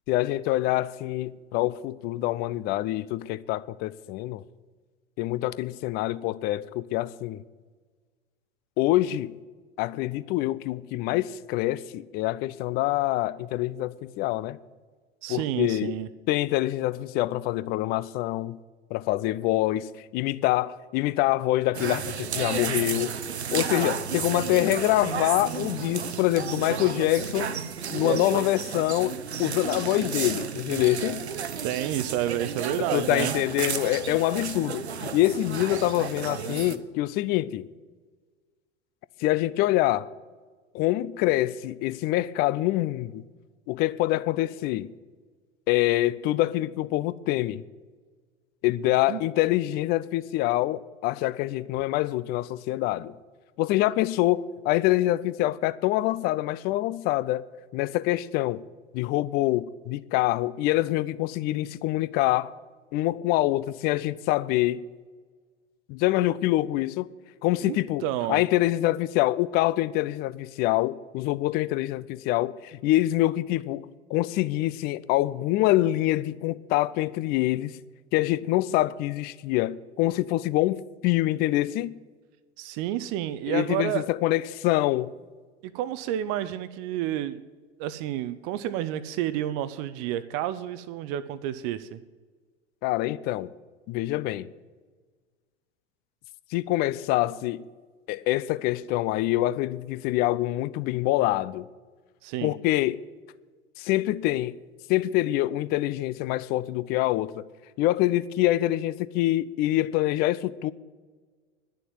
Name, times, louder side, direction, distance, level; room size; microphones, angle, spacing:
voice 1, 0.1-4.4 5.2-7.4 8.8-9.3 9.8-14.6 15.3-15.9 16.3-18.6 18.9-23.2 23.5-27.5 27.9-31.2 32.9-37.6 39.2-40.1 40.7-43.2 43.7-44.9 45.7-47.6 48.6-53.1 53.6-57.4 57.7-58.6 58.9-62.5 62.9-64.8 65.9-67.1 67.4-73.8 74.1-77.7 78.1-81.9 83.5-85.1 92.8-93.5 93.9-94.5 96.5-97.6 98.1-101.7 102.4-103.0 103.8-104.6 104.9-107.4 107.8-110.7, left 16 dB, 30° left, 0.4 m, -25 dB
voice 2, 15.2-16.1 31.6-33.4 49.1-49.2 67.6-68.4 82.6-84.0 85.6-87.4 87.8-92.0 102.2-102.5, right 12 dB, 40° right, 0.6 m, -30 dB
sound 1, 21.7-36.8, right 7 dB, 75° right, 0.8 m, -32 dB
11.0 x 6.9 x 9.3 m
figure-of-eight pair, 85°, 33 cm